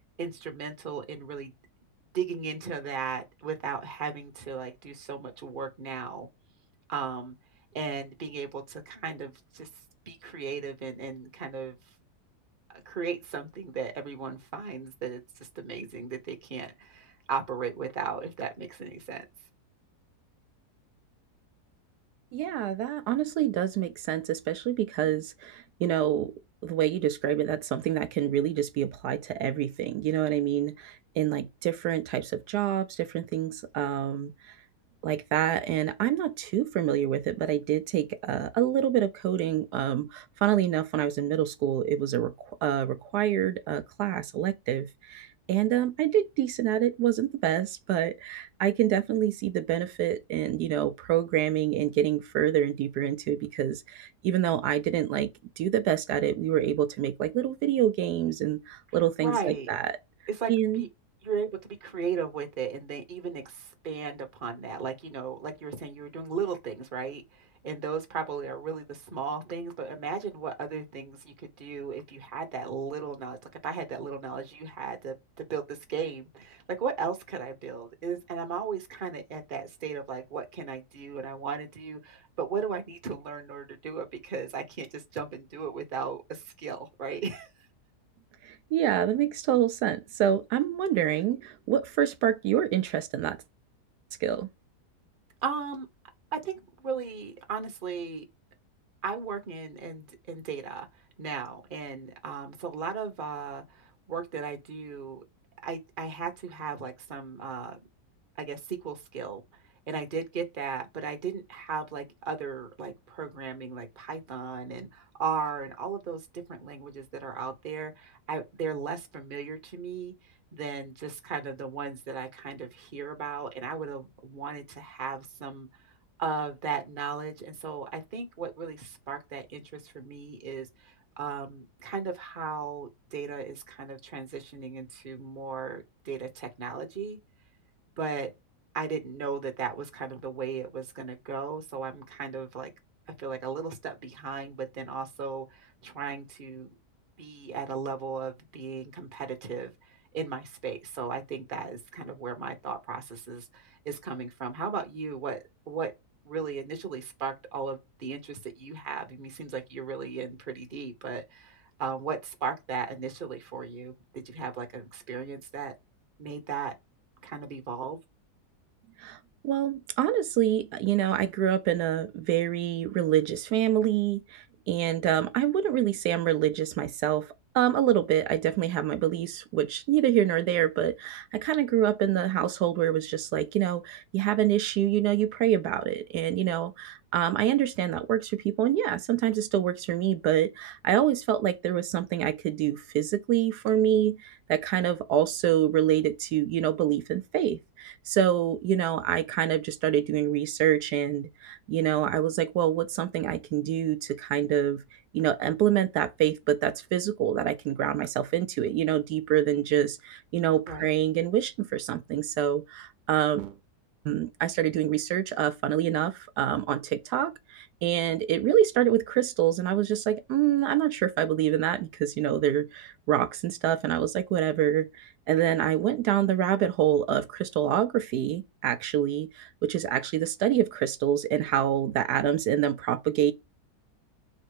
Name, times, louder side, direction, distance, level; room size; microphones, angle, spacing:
voice 1, 0.2-1.5 2.1-6.3 6.9-7.4 7.7-9.7 10.1-11.8 12.8-19.2 59.2-59.7 60.3-60.9 61.2-61.5 61.8-73.4 73.6-87.5 95.4-95.9 96.3-98.3 99.0-100.9 101.2-105.2 105.6-107.8 108.4-109.4 109.9-120.1 120.5-125.7 126.2-137.2 138.0-138.3 138.7-142.7 143.2-146.7 147.2-155.9 156.2-165.7 166.2-166.7 167.2-168.0 210.7-210.9, right 6 dB, 40° right, 0.9 m, -36 dB
voice 2, 22.3-26.3 26.6-34.5 35.0-42.3 42.6-55.3 55.6-60.0 60.5-60.8 88.4-93.4 94.2-94.5 169.0-169.2 169.4-204.8 205.1-213.5 214.0-233.3, right 12 dB, 80° right, 1.1 m, -26 dB
3.2 x 3.1 x 4.5 m
omnidirectional pair, 1.7 m